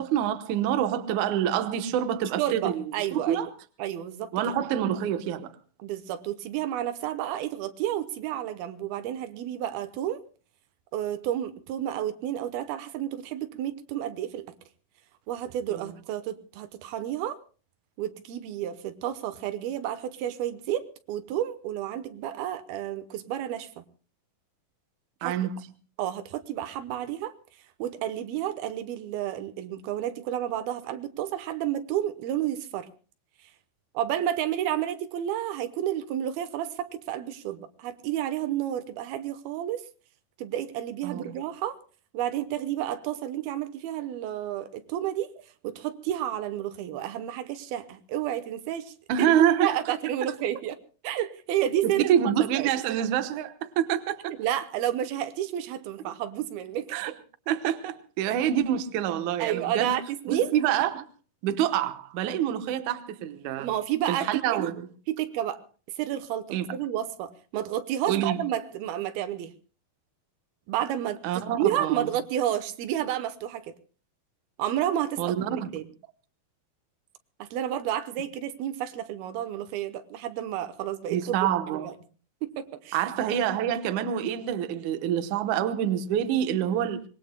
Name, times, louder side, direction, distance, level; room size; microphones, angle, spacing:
voice 1, 0.0-2.8 3.1-3.5 4.3-5.5 15.7-16.0 25.2-25.5 41.0-41.4 49.1-49.7 51.8-54.4 56.9-57.1 57.5-60.0 60.3-61.1 61.4-63.7 64.1-64.8 66.5-66.7 68.1-68.4 71.2-72.1 75.2-75.7 81.1-81.9 82.9-87.0, right 10 dB, 65° right, 2.2 m, -26 dB
voice 2, 2.4-3.5 3.8-4.3 5.8-10.2 10.9-14.6 15.3-17.4 18.0-23.8 25.2-25.4 26.0-27.3 27.8-32.9 33.9-39.8 40.4-41.8 42.1-45.3 45.6-49.3 49.6-50.8 51.0-52.7 54.4-56.9 59.4-60.5 63.6-64.6 65.1-65.6 66.0-69.5 70.7-73.7 74.6-75.9 77.4-81.4 81.7-81.9 82.4-83.0, right 11 dB, 90° right, 2.8 m, -31 dB
25.5 x 21.0 x 2.2 m
omnidirectional pair, 4.2 m